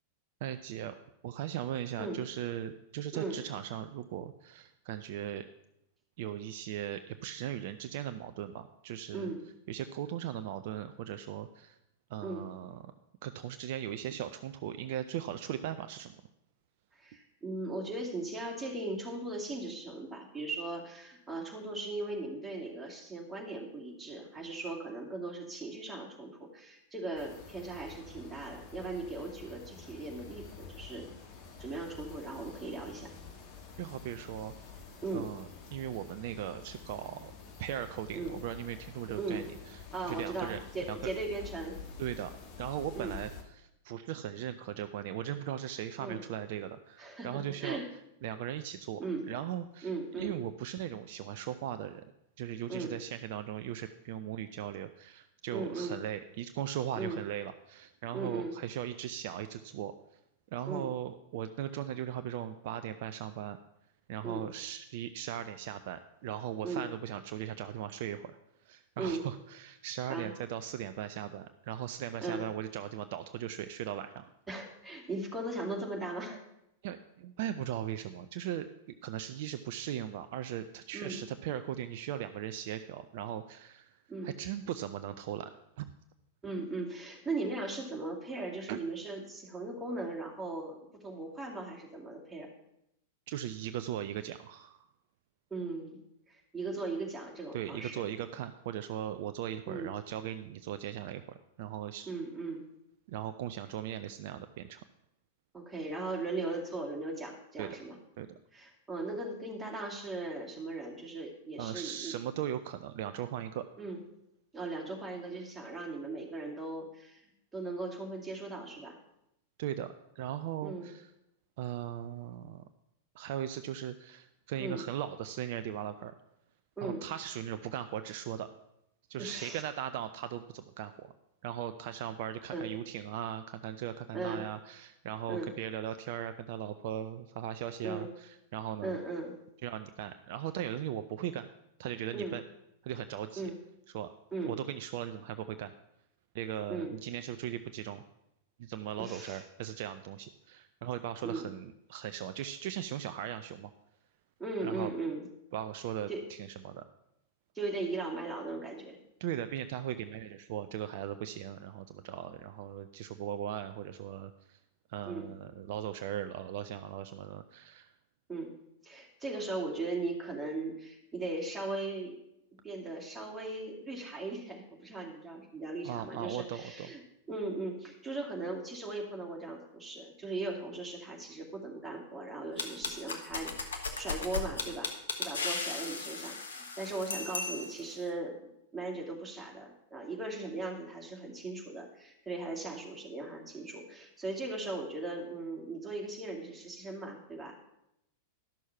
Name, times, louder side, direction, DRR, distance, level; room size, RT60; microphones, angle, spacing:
voice 1, 0.4-0.9 1.2-5.4 6.2-9.3 9.7-11.8 12.1-12.9 13.2-16.2 33.8-34.5 35.1-37.3 37.6-40.6 40.9-41.1 42.0-42.3 42.6-47.8 48.2-49.0 49.3-49.9 50.2-52.0 52.4-59.9 60.5-63.6 64.1-68.4 68.6-74.3 76.8-78.7 79.0-83.9 84.2-85.5 85.8-85.9 88.7-88.8 93.3-94.9 97.5-102.1 103.1-104.8 107.6-107.7 108.2-108.3 111.6-113.7 119.6-121.1 121.6-122.6 123.2-126.1 126.8-128.5 129.1-131.1 131.4-139.0 139.6-141.5 141.8-142.4 142.8-143.5 143.9-144.1 144.4-145.7 146.3-148.0 148.6-153.7 154.6-154.9 155.5-156.4 156.6-156.8 159.2-164.6 164.9-167.9 175.8-176.9, right 11 dB, 55° right, 10 dB, 0.5 m, -38 dB
voice 2, 16.9-31.1 31.6-33.1 35.0-35.3 38.1-38.4 39.2-39.4 39.9-41.8 42.9-43.2 46.0-46.2 47.0-47.9 49.0-49.3 49.8-50.4 52.7-53.0 55.5-56.0 57.0-57.2 58.1-58.6 60.7-60.9 64.2-64.5 66.6-66.9 69.0-69.2 70.1-70.3 72.2-72.4 74.5-76.4 80.9-81.2 84.1-84.3 86.4-92.5 95.5-96.0 96.3-98.0 99.7-99.9 102.1-102.6 105.5-108.0 108.5-112.1 113.8-114.0 114.5-117.2 117.5-119.0 120.6-120.9 124.6-124.8 126.8-127.0 129.2-129.6 132.5-132.7 134.1-134.4 135.3-135.5 137.8-138.1 138.8-139.3 142.1-142.4 143.4-143.6 144.3-144.6 146.7-146.9 149.0-149.4 151.2-151.5 154.4-155.3 156.1-156.2 157.5-159.0 165.0-165.3 168.3-168.5 168.8-172.2 172.6-177.0 177.3-184.9 185.2-197.6, right 3 dB, 10° right, -1 dB, 2.6 m, -38 dB
sound 1, 27.2-43.4, left 5 dB, 45° left, 1.9 m, -49 dB
sound 2, 182.6-187.9, left 3 dB, 75° left, 1.2 m, -36 dB
12.0 x 6.3 x 5.8 m, 0.82 s
figure-of-eight pair, 95°, 0 cm